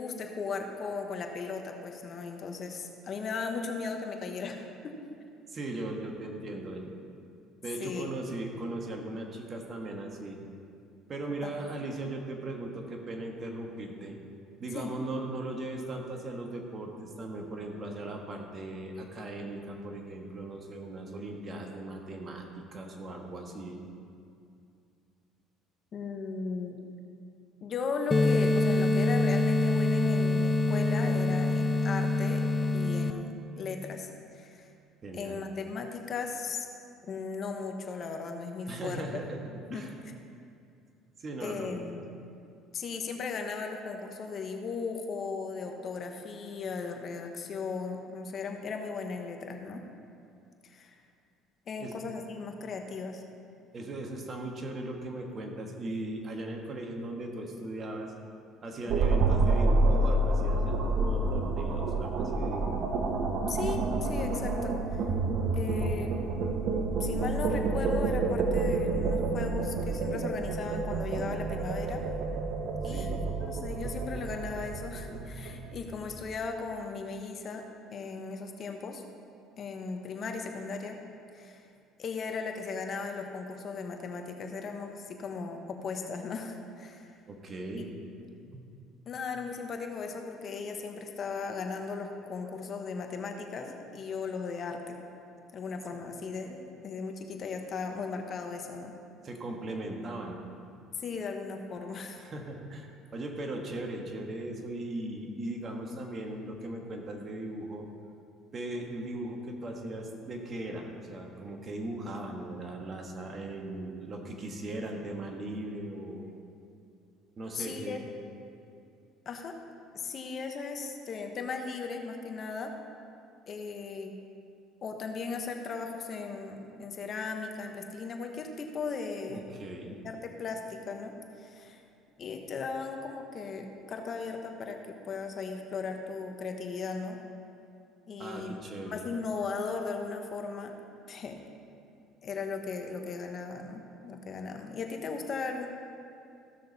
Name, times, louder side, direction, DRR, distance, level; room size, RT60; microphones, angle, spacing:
voice 1, 0.0-5.1 7.8-8.1 11.4-11.5 14.7-14.9 25.9-26.8 27.6-32.4 32.7-34.1 34.3-34.7 35.1-36.7 37.0-39.0 39.5-39.9 41.4-42.0 42.7-49.8 50.6-50.9 51.7-53.2 58.8-58.9 63.5-65.0 65.5-66.2 67.0-72.1 72.8-77.6 77.9-79.0 79.6-81.0 81.3-81.7 82.0-87.1 87.8-87.9 88.2-88.3 89.1-95.0 95.5-98.9 100.9-102.2 117.5-118.0 119.2-119.6 119.9-122.7 123.5-124.1 124.8-129.4 130.0-131.8 132.2-137.2 138.1-138.6 138.8-140.7 141.1-141.4 142.2-145.7, left 4 dB, 45° left, 4 dB, 1.2 m, -37 dB
voice 2, 5.5-6.9 7.6-10.4 11.1-14.1 14.6-23.8 35.0-35.4 38.7-39.4 39.7-40.0 41.2-41.8 51.8-51.9 53.7-58.1 58.6-62.9 63.5-63.6 72.9-73.3 87.3-87.9 88.5-88.7 99.2-100.4 102.2-107.8 108.5-116.3 117.4-118.0 129.3-129.9 138.2-139.0, right 2 dB, 40° right, 2 dB, 1.6 m, -38 dB
sound 1, 28.1-33.1, left 2 dB, 20° left, 0.6 m, -25 dB
sound 2, 58.9-76.1, right 3 dB, 60° right, 1.1 m, -29 dB
15.0 x 6.4 x 4.2 m, 2.5 s
supercardioid pair, 90°, 0 cm